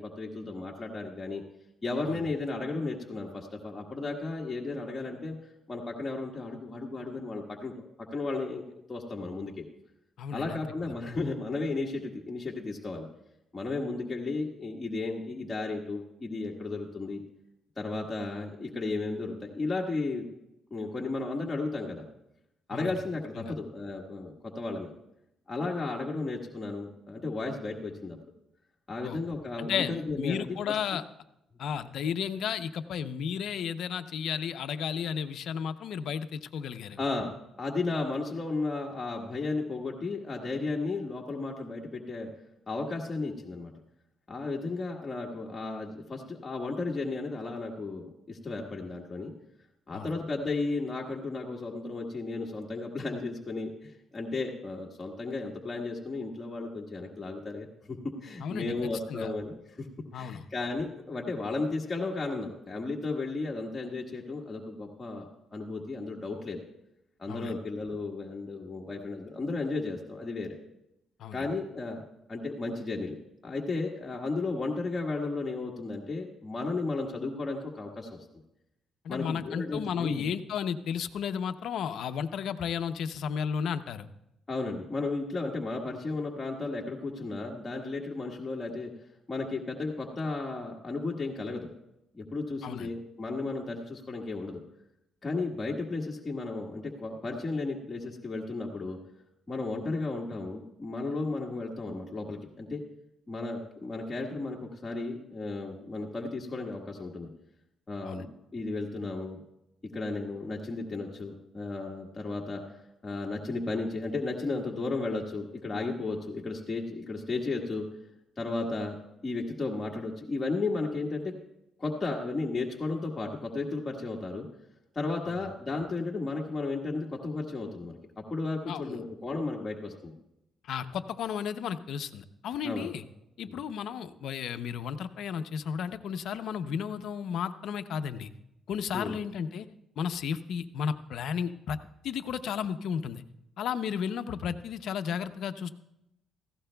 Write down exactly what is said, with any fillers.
కొత్త వ్యక్తులతో మాట్లాడడానికి గాని, ఎవరినైనా ఏదైనా అడగడం నేర్చుకున్నాను ఫస్ట్ ఆఫ్ ఆల్. అప్పటిదాకా ఏదైనా అడగాలంటే మన పక్కన ఎవరు ఉంటే అడుగు, అడుగు, అడుగు అని వాళ్ళని పక్కన పక్కన వాళ్ళని తోస్తాం మనం ముందుకి. అలా అవునండి. అంతే కాకుండా కదా! మనమే మనమే ఇనిషియేటివ్ ఇనిషియేటివ్ తీసుకోవాలి. మనమే ముందుకెళ్ళి ఇ ఇదేంటి? ఈ దారేటు? ఇది ఎక్కడ దొరుకుతుంది? తర్వాత ఇక్కడ ఏమేమి దొరుకుతాయి? ఇలాంటివి హ్మ్. కొన్ని మనం అందరిని అడుగుతాం కదా! అవునండి. అడగాల్సింది అక్కడ ఖచ్చితంగా. తప్పదు. ఆహ్, కొ కొత్త వాళ్ళని. అలాగా అడగడం నేర్చుకున్నాను. అంటే వాయిస్ బయటకొచ్చిందప్పుడు. ఆ విధంగా ఓకే. ఒక అంటే ఒంటరి జర్నీ మీరు అనేది కూడా ఫస్ట్ ఆ! ధైర్యంగా ఇకపై మీరే ఏదైనా చెయ్యాలి, అడగాలి అనే విషయాన్ని మాత్రం మీరు బయట తెచ్చుకోగలిగారు. ఆ! అది నా మనసులో ఉన్న ఆ భయాన్ని పోగొట్టి, ఆ ధైర్యాన్ని లోపల మాటలు బయటపెట్టే అవకాశాన్ని ఇచ్చిందనమాట. ఆ విధంగా నాకు ఆహ్, ఫస్ట్ ఆ ఒంటరి జర్నీ అనేది అలా నాకు ఇష్టం ఏర్పడింది దాంట్లోని. ఆ తర్వాత అవునండి. పెద్దయ్యి నాకంటూ నాకు స్వతంత్రం వచ్చి, నేను సొంతంగా ప్లాన్ చేసుకొని అంటే ఆహ్, సొంతంగా ఎంత ప్లాన్ చేసుకుని ఇంట్లో వాళ్ళు కొంచెం వెనక్కి లాగుతారుగా. అవునండి. మేము ఖచ్చితంగా. వస్తున్నాము అని. అవును. కానీ అంటే వాళ్ళని తీసుకెళ్ళడం ఒక ఆనందం. ఫ్యామిలీతో వెళ్ళి అదంతా ఎంజాయ్ చేయటం అదొక గొప్ప అనుభూతి. అందులో డౌట్ లేదు. అందరం అవునండి. పిల్లలు అండ్ వైఫ్ అండ్ హస్బాండ్ అందరూ ఎంజాయ్ చేస్తాం. అది వేరే. అవునండి. కానీ ఆహ్, అంటే మంచి జర్నీలు. అయితే ఆహ్, అందులో ఒంటరిగా వెళ్ళడంలోని ఏమవుతుందంటే, మనని మనం చదువుకోవడానికి ఒక అవకాశం వస్తుంది. అంటే మనకి మనకంటూ బోలెడంత మనం టైం ఏంటో అని తెలుసుకునేది మాత్రం ఆ ఒంటరిగా ప్రయాణం చేసే సమయాల్లోనే అంటారు. అవునండి. మనం ఇంట్లో అంటే మన పరిచయం ఉన్న ప్రాంతాల్లో ఎక్కడ కూర్చున్నా, దాని రిలేటెడ్ మనుషులో లేతే మనకి పెద్దగా కొత్త అనుభూతి ఏం కలగదు. ఎప్పుడూ చూసింది అవునండి. మనల్ని మనం తరిచి చూసుకోవడానికి ఏం ఉండదు. కానీ బయట ప్లేసెస్‌కి మనం అంటే కొ పరిచయం లేని ప్లేసెస్‌కి వెళ్తున్నప్పుడు, మనం ఒంటరిగా ఉంటాము. మనలో మనం వెళ్తాం అన్నమాట లోపలికి. అంటే మన మన క్యారెక్టర్ మనకొకసారి ఆహ్, మనం తవ్వి తీసుకోవడానికి అవకాశం ఉంటుంది. ఆహ్, అవునండి. ఇది వెళ్తున్నాము. ఇక్కడ నేను నచ్చింది తినొచ్చు. ఆహ్, తర్వాత ఆహ్, నచ్చిన పని చే అంటే నచ్చినంత దూరం వెళ్ళొచ్చు. ఇక్కడ ఆగిపోవచ్చు. ఇక్కడ స్టే ఇక్కడ స్టే చేయొచ్చు. తర్వాత ఈ వ్యక్తితో మాట్లాడొచ్చు. ఇవన్నీ మనకేంటంటే కొత్త అవన్నీ నేర్చుకోవడంతో పాటు కొత్త వ్యక్తులు పరిచయం అవుతారు. తర్వాత అవునండి. దాంతో ఏంటంటే మనకి మనం ఏంటంటే కొత్త పరిచయం అవుతుంది మనకి. అప్పటి వరకు చూడని అవును. ఒక కోణం మనకు బయటకొస్తుంది. ఆ! కొత్త కోణం అనేది మనకు తెలుస్తుంది. అవునండి. అవును. ఇప్పుడు మనం వయ్ మీరు ఒంటరి ప్రయాణం చేసినప్పుడు అంటే కొన్నిసార్లు మనం వినోదం మాత్రమే కాదండి. కొన్నిసార్లు హ్మ్. ఏంటంటే మన సేఫ్టీ, మన ప్లానింగ్ ప్రతీది కూడా చాలా ముఖ్యం ఉంటుంది. అలా మీరు వెళ్ళినప్పుడు ప్రతీదీ చాలా జాగ్రత్తగా చూస్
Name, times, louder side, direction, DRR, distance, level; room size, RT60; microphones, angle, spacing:
voice 1, 0.0-1.4 1.8-5.4 5.7-7.7 8.1-8.6 8.9-9.6 10.3-13.1 13.5-17.2 17.8-20.3 20.7-22.0 22.7-24.9 25.5-28.2 28.9-30.8 37.0-42.3 42.7-43.7 44.3-49.3 49.9-59.9 60.1-66.6 67.2-70.6 71.3-72.0 72.3-73.2 73.4-78.2 79.1-80.2 84.5-88.9 89.3-91.7 92.1-94.6 95.2-99.0 99.5-102.8 103.3-107.3 107.9-109.4 109.9-112.6 113.0-117.8 118.4-119.0 119.2-121.3 121.8-124.5 124.9-128.0 128.3-130.1 132.6-132.9 133.4-133.6 138.9-139.2, left 3 dB, 25° left, -3 dB, 1.6 m, -34 dB
voice 2, 10.2-10.6 22.7-22.9 23.4-23.5 29.0-29.2 29.6-31.0 31.6-37.0 49.9-50.1 58.4-59.3 60.1-60.5 67.3-67.6 71.2-71.5 79.0-84.1 92.6-92.9 108.0-108.3 125.3-125.4 128.7-129.0 130.6-133.0 133.4-138.3 138.7-139.7 140.0-141.8 142.0-143.2 143.6-145.7, left 7 dB, 75° left, 10 dB, 0.6 m, -33 dB
17.0 x 15.5 x 2.3 m, 0.84 s
cardioid pair, 90°, 0 cm